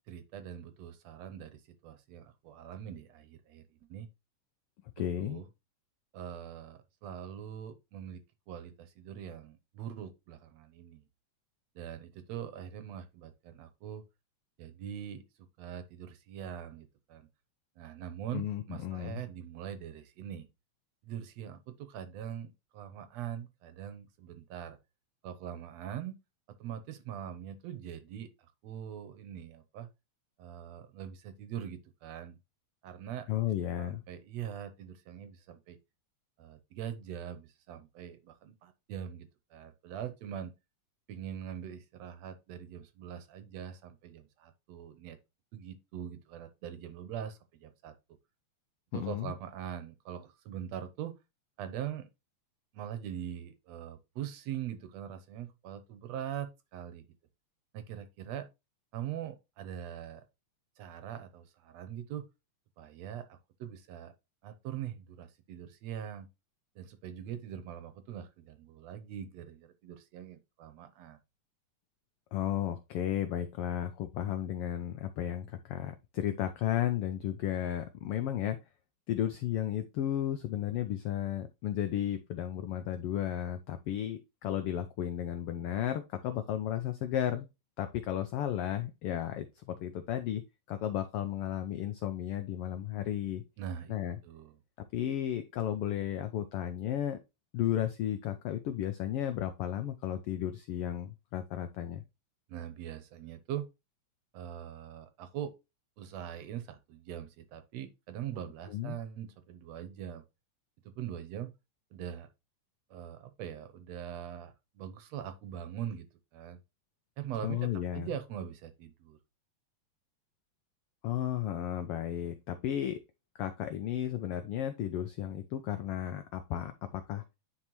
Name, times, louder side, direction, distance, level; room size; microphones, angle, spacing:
voice 1, 0.0-4.1 5.2-5.5 6.1-11.1 11.8-14.0 14.6-15.2 15.6-17.3 17.8-20.5 21.0-24.8 25.2-26.2 26.5-28.3 28.6-29.9 30.4-32.4 32.8-33.3 33.8-35.8 36.4-40.5 41.1-45.2 45.5-47.9 48.9-51.1 51.6-52.1 52.7-57.1 57.7-58.5 58.9-60.2 60.8-62.3 62.8-64.1 64.4-66.3 66.8-71.2 93.6-94.0 94.2-94.5 102.5-103.7 104.3-105.5 106.0-110.2 110.9-111.5 111.9-112.3 112.9-116.1 116.3-116.6 117.2-119.2, right 10 dB, 70° right, 1.9 m, -42 dB
voice 2, 5.0-5.4 18.3-19.2 33.3-34.0 48.9-49.3 72.3-78.6 79.1-87.5 87.8-90.4 90.7-93.4 93.9-94.2 94.9-97.2 97.5-102.0 108.7-109.0 117.4-118.1 121.0-123.0 123.3-127.2, left 11 dB, 85° left, 1.2 m, -34 dB
9.9 x 4.2 x 3.0 m
omnidirectional pair, 3.3 m